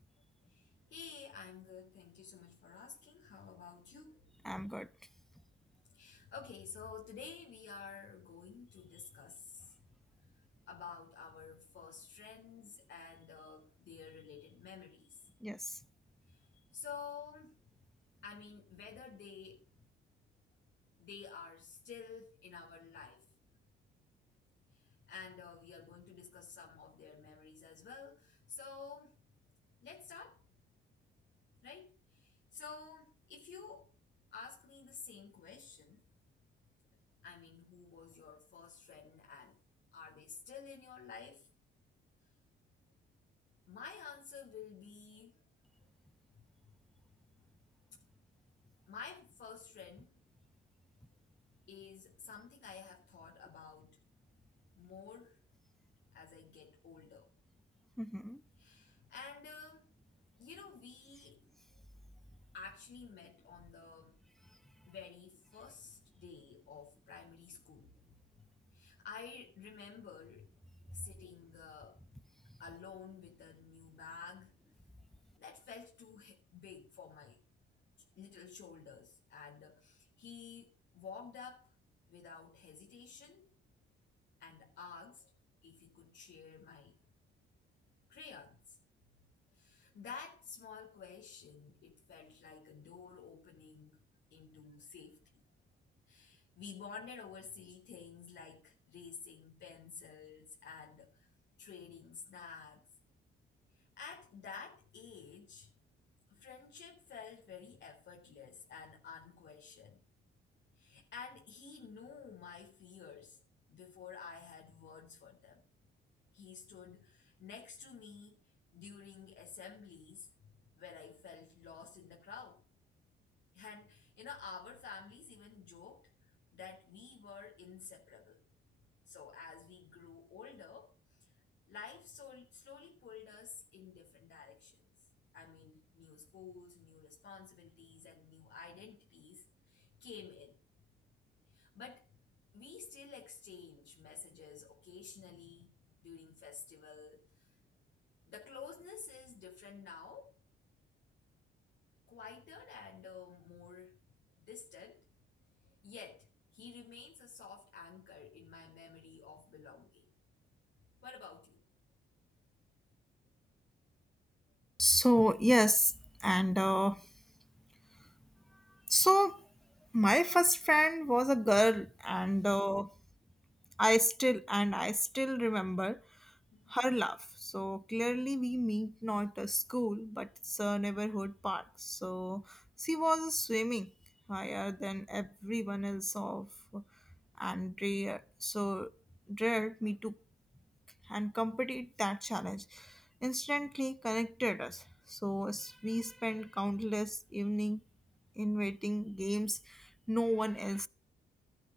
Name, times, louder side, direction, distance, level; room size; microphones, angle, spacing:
voice 1, 0.5-4.3 5.9-9.7 10.7-15.3 16.3-16.5 16.7-17.7 18.2-19.6 21.0-23.3 24.7-29.1 29.8-30.4 31.6-33.9 34.3-36.0 37.2-39.6 39.9-41.5 43.7-45.4 48.9-50.1 51.7-54.0 54.8-55.4 56.1-57.3 58.6-59.9 60.4-61.4 62.5-64.2 64.9-67.9 68.7-70.5 70.9-72.0 72.6-74.5 75.4-77.4 78.2-81.7 82.1-83.5 84.4-85.3 85.6-87.0 88.1-88.8 89.5-94.0 94.3-95.2 96.1-101.3 101.6-102.8 103.7-105.7 106.3-110.0 110.8-113.4 113.7-115.6 116.3-118.4 118.7-120.3 120.8-122.6 123.5-128.4 129.1-131.3 131.7-134.9 135.3-140.6 141.5-142.0 142.5-147.6 148.3-150.3 152.1-153.9 154.4-155.0 155.6-156.3 156.5-160.1 161.0-161.6 176.5-176.8, left 6 dB, 60° left, 4.1 m, -51 dB
voice 2, 4.4-4.9 15.4-15.6 58.0-58.4 164.8-165.9 166.2-167.0 168.9-169.4 169.9-172.9 173.8-176.0 176.7-183.9 184.3-186.8 187.4-188.9 189.3-190.2 191.1-197.8 198.4-200.9, equal, ahead, 0.8 m, -32 dB
13.5 x 10.5 x 6.5 m
cardioid pair, 90°, 20 cm